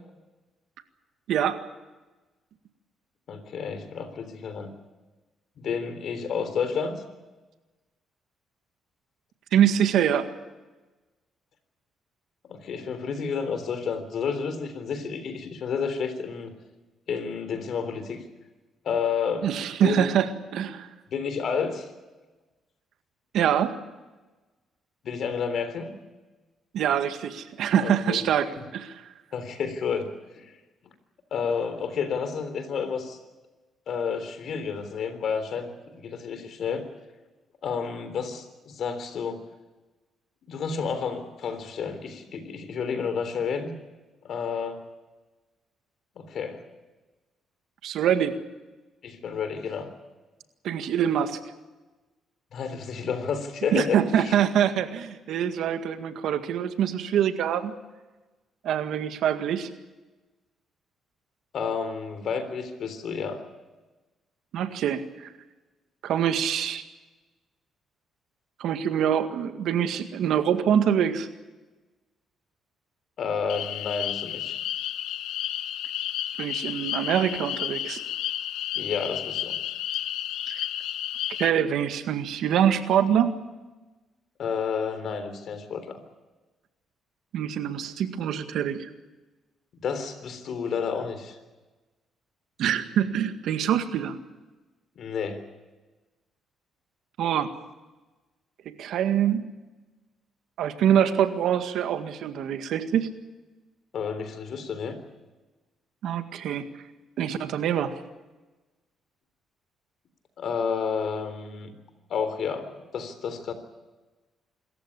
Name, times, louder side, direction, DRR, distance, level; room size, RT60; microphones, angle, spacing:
voice 1, 1.3-1.6 9.5-10.3 19.4-20.9 23.3-23.8 26.7-29.0 47.8-48.4 50.6-51.4 53.7-57.7 58.6-59.7 64.5-65.0 66.0-66.8 68.6-71.3 76.4-78.0 80.5-80.6 81.4-83.4 87.3-88.9 92.6-94.2 97.2-97.5 98.8-99.4 100.6-103.1 106.0-106.7 107.2-108.0, right 9 dB, 80° right, 9 dB, 1.9 m, -24 dB
voice 2, 3.3-4.7 5.6-7.0 12.5-16.5 17.1-18.2 18.8-19.5 19.8-20.1 21.1-21.9 25.0-25.9 27.8-28.2 29.3-30.5 31.3-33.2 33.9-35.7 36.0-36.9 37.6-39.5 40.5-43.7 44.2-44.8 46.2-46.6 49.0-49.9 52.5-54.4 61.5-63.4 73.2-74.6 78.8-79.6 84.4-86.0 89.8-91.4 95.0-95.4 103.9-105.0 110.4-111.7 112.1-113.5, left 6 dB, 65° left, 10 dB, 3.6 m, -30 dB
sound 1, 73.5-81.5, left 12 dB, 90° left, 1.0 m, -32 dB
26.0 x 14.5 x 9.9 m, 1.2 s
cardioid pair, 90°, 0 cm